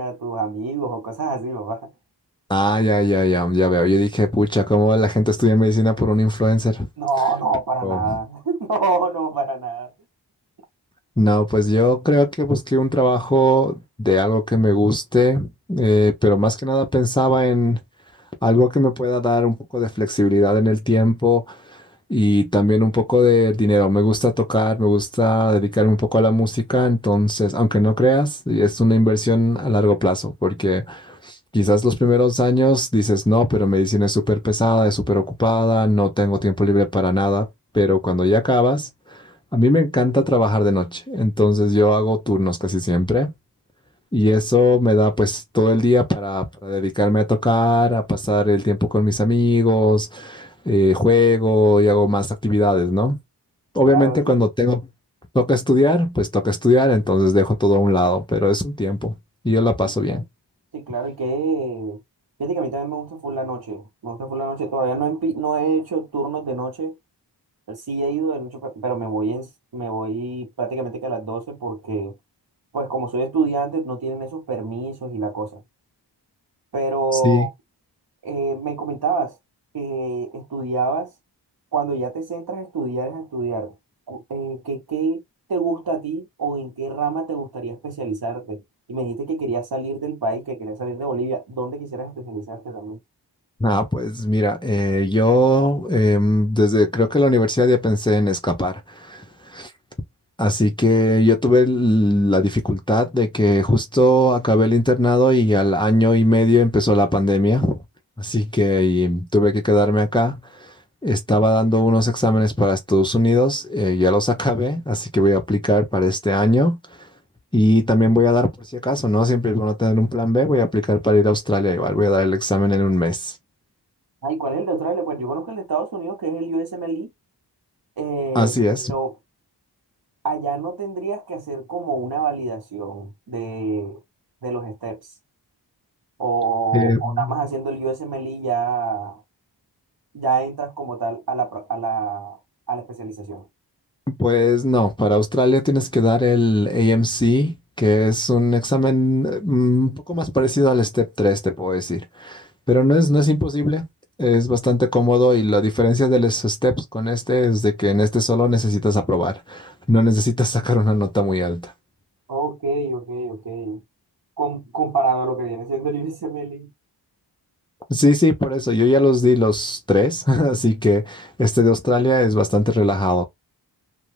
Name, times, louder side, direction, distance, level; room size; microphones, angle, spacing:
voice 1, 0.0-1.9 7.0-9.9 53.8-54.4 60.0-60.2 60.7-62.0 62.4-66.9 67.7-72.1 72.7-75.6 76.7-77.5 78.2-79.3 79.7-81.1 81.7-83.7 84.1-85.2 85.5-88.6 88.9-93.0 124.2-127.1 128.0-128.5 128.9-129.1 130.2-134.0 134.4-135.0 136.2-139.2 140.1-142.4 142.7-143.4 162.3-163.8 164.4-166.7, right 4 dB, 60° right, 1.1 m, -26 dB
voice 2, 2.5-6.9 7.8-8.0 11.2-17.8 18.4-21.8 22.1-37.5 37.7-39.2 39.5-43.3 44.1-53.2 53.7-54.8 55.3-59.1 59.4-60.2 77.1-77.5 93.6-99.2 99.5-99.7 100.4-107.8 108.2-110.7 111.0-116.8 117.5-123.4 128.3-128.9 136.7-137.3 144.1-153.8 154.2-161.7 167.9-173.2, left 1 dB, 10° left, 0.4 m, -18 dB
2.4 x 2.4 x 3.1 m
wide cardioid pair, 90°, 42 cm